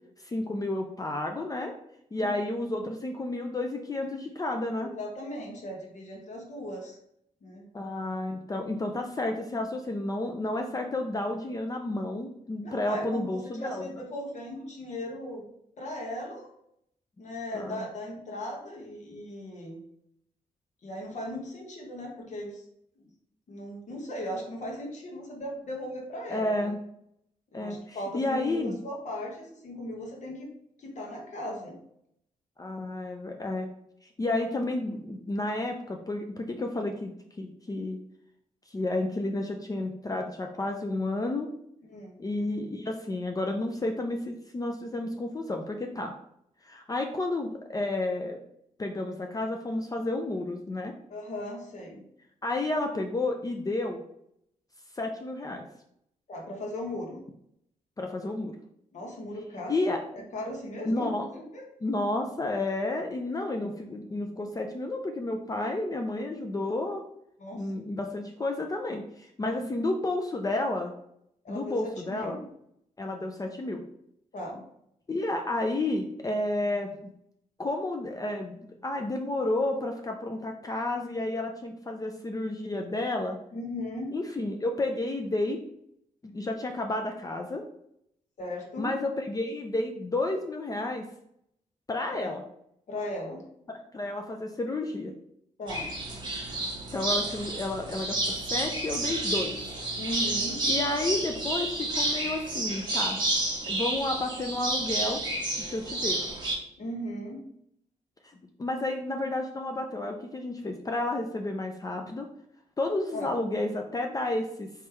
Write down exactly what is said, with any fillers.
cinco mil eu pago, né? E aí os outros cinco mil, dois mil e quinhentos de cada, né? Exatamente, é, divide entre as duas, né? Ah, então, então tá certo esse raciocínio. Não, não é certo eu dar o dinheiro na mão para Não, ela é pôr no como se você bolso estivesse dela, né? devolvendo o dinheiro para ela, né, da, Ah, da entrada e, e, e aí não faz muito sentido, né? Porque eles, não, não sei, eu acho que não faz sentido você de- devolver para ela, né? é, Eu acho é. que falta E cinco mil da aí, sua parte, esses cinco mil você tem que quitar na casa. ah, é, ver- é. E aí também, na época, por, por que que eu falei que, que, que, que a inquilina já tinha entrado já há quase um ano? Hum, E, e assim, agora eu não sei também se, se nós fizemos confusão, porque tá. Aí quando é, pegamos a casa, fomos fazer o muro, né? aham, sei. Aí ela pegou e deu sete mil reais Tá, para fazer o muro. para fazer o muro. Nossa, muro caro? E a- É caro assim mesmo? no, nossa, é. E não, e não, fi- e não ficou sete mil, não, porque meu pai e minha mãe ajudou Nossa, em, em bastante coisa também. Mas assim, do bolso dela, ela do deu bolso sete mil. dela, ela deu sete mil. Tá. E a- aí, é, como é, ai, demorou para ficar pronta a casa, e aí ela tinha que fazer a cirurgia dela. Uhum, Enfim, eu peguei e dei, já tinha acabado a casa, certo. mas eu peguei e dei dois mil reais para ela, Para ela. para ela fazer a cirurgia. Tá. Então ela, se- ela, ela gastou sete e eu dei dois. Uhum. E aí depois ficou meio assim, tá, vamos abater no aluguel que eu te devo. Uhum. Mas aí, na verdade, não abateu. Aí o que que a gente fez? Para ela receber mais rápido, todos os Tá. aluguéis até dar esses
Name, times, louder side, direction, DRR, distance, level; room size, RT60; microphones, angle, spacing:
voice 1, 0.2-1.7 2.1-4.9 7.7-13.9 17.5-17.8 26.3-26.8 27.5-28.8 32.6-33.7 34.2-38.0 38.7-41.5 42.2-46.1 46.6-48.4 48.8-50.9 52.4-54.0 54.9-55.6 58.0-58.5 59.7-60.0 60.9-61.3 61.8-67.0 67.5-70.9 71.5-72.4 73.0-73.8 75.1-76.9 77.6-83.4 84.1-85.6 86.2-87.6 88.8-91.0 91.9-92.4 93.7-95.1 96.9-99.6 100.7-103.3 103.7-105.2 105.6-106.2 108.6-112.3 112.8-114.7, left 2 dB, 25° left, 3 dB, 0.5 m, -31 dB
voice 2, 4.8-7.0 7.4-7.7 12.6-15.4 15.8-16.5 17.2-19.8 20.8-22.6 23.5-26.8 27.5-30.5 30.8-31.8 41.9-42.1 51.1-52.0 56.3-57.2 58.9-59.8 60.1-61.9 67.4-67.7 69.6-69.7 71.4-72.4 74.3-74.6 83.5-84.1 88.4-88.9 92.1-92.3 92.9-93.4 95.6-95.9 100.0-100.6 106.8-107.5 113.1-113.3, left 1 dB, 60° left, 0 dB, 1.5 m, -38 dB
sound 1, 95.7-106.6, right 2 dB, 35° right, 1.3 m, -30 dB
3.3 x 3.2 x 4.5 m, 0.74 s
cardioid pair, 80°, 14 cm